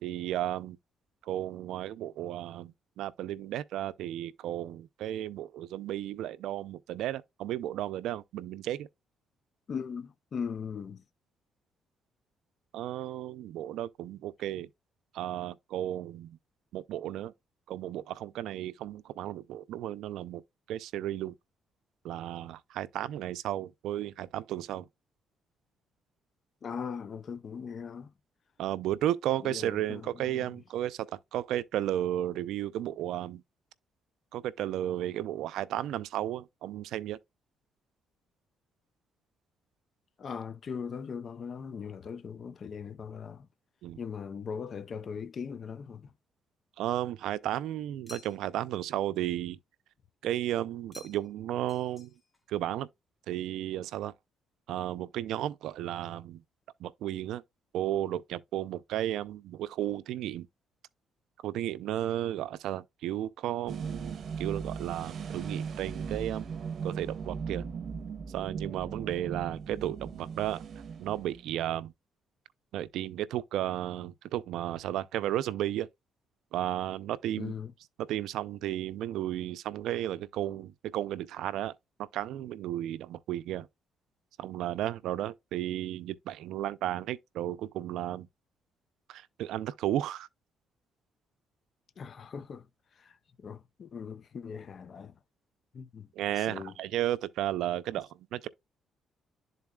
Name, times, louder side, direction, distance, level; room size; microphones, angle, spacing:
voice 1, 0.0-0.8 1.2-8.9 12.7-14.7 15.1-16.4 16.7-17.3 17.7-20.4 20.7-21.3 22.0-24.9 28.6-33.4 34.3-37.2 43.8-44.0 46.8-49.6 50.2-52.1 52.5-52.9 53.3-54.1 54.7-56.4 56.8-57.4 57.7-60.5 61.4-66.5 66.8-67.6 68.3-70.6 71.0-71.9 72.7-75.9 76.5-77.5 78.1-81.7 82.0-83.7 84.4-88.3 89.1-90.3 96.2-98.5, right 12 dB, 85° right, 0.4 m, -34 dB
voice 2, 9.7-11.0 14.5-14.6 26.6-28.1 29.4-30.6 40.2-43.5 44.0-46.1 77.4-77.7 92.0-92.7 93.0-95.2 95.7-96.1 96.4-96.7, left 6 dB, 45° left, 0.4 m, -40 dB
sound 1, 48.1-48.7 50.9-51.4 51.7-52.4, left 3 dB, 20° left, 1.3 m, -52 dB
sound 2, 63.7-71.6, right 6 dB, 50° right, 0.8 m, -38 dB
11.5 x 3.9 x 2.2 m
cardioid pair, 115°, 0 cm